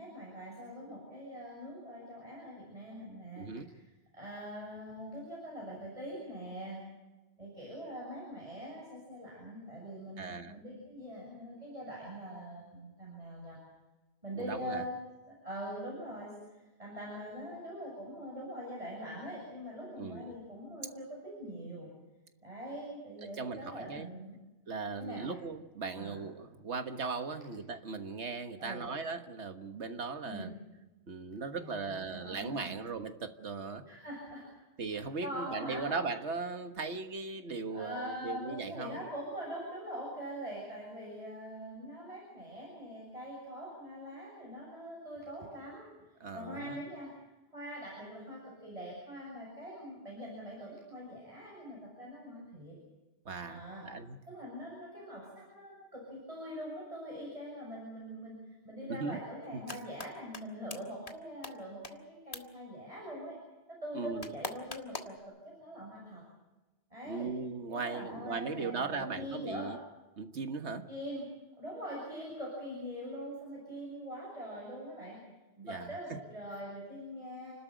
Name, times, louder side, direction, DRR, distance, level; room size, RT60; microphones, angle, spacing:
voice 1, 0.0-6.8 7.4-13.6 14.2-15.0 15.3-21.9 22.4-24.4 25.0-25.3 26.0-26.2 28.6-28.8 30.2-30.5 31.5-32.8 33.9-34.5 35.2-36.0 37.7-47.1 47.5-52.8 53.5-53.9 54.3-63.4 63.7-66.2 66.9-67.3 67.7-69.7 70.9-71.3 71.6-75.2 75.6-77.5, equal, 30° right, -3 dB, 6.9 m, -43 dB
voice 2, 3.4-3.7 10.2-10.6 14.4-14.8 20.0-20.3 23.4-24.1 24.7-30.5 31.1-33.8 34.8-39.0 46.2-46.8 53.3-54.2 58.9-59.2 59.5-59.8 63.9-64.3 67.1-69.8 70.2-70.9 75.6-75.9, right 4 dB, 80° right, 7 dB, 1.7 m, -38 dB
sound 1, 59.4-60.1 60.3-60.4 60.7-60.8 61.1-61.2 61.4-61.5 61.8-61.9 62.3-62.4 64.2-65.2, left 2 dB, 35° left, 1.7 m, -40 dB
29.5 x 13.0 x 9.2 m, 1.1 s
omnidirectional pair, 1.1 m